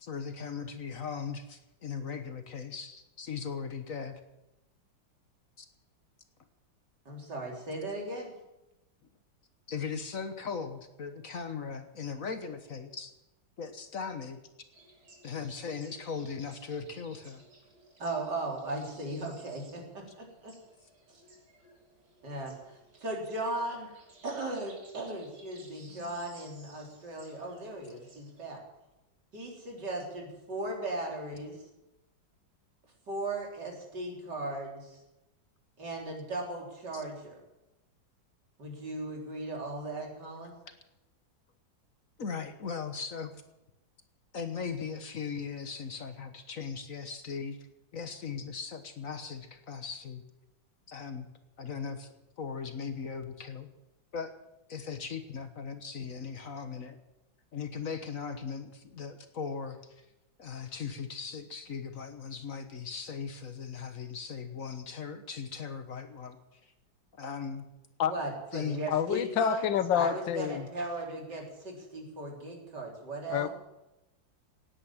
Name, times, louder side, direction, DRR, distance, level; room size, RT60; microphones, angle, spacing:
voice 1, 0.0-4.2 5.6-5.7 9.7-13.1 13.6-14.4 15.2-17.4 25.9-26.1 36.9-37.0 42.2-43.4 44.3-47.7 47.9-50.2 50.9-51.3 51.6-53.7 54.1-54.4 54.7-57.0 57.5-60.1 60.4-66.7 67.2-67.7 68.5-68.8 69.4-69.6, left 6 dB, 50° left, 8 dB, 1.5 m, -38 dB
voice 2, 7.1-8.3 18.0-20.5 21.1-21.2 22.2-23.9 24.2-28.6 29.3-31.6 33.1-35.0 35.8-37.4 38.6-40.6 68.1-73.5, right 2 dB, 60° right, 0 dB, 4.3 m, -37 dB
sound 1, 14.7-28.5, right 2 dB, 80° right, 4.2 m, -58 dB
voice 3, 68.9-70.7 73.3-73.5, left 10 dB, 75° left, 14 dB, 1.6 m, -28 dB
18.0 x 9.9 x 7.3 m, 0.95 s
omnidirectional pair, 2.1 m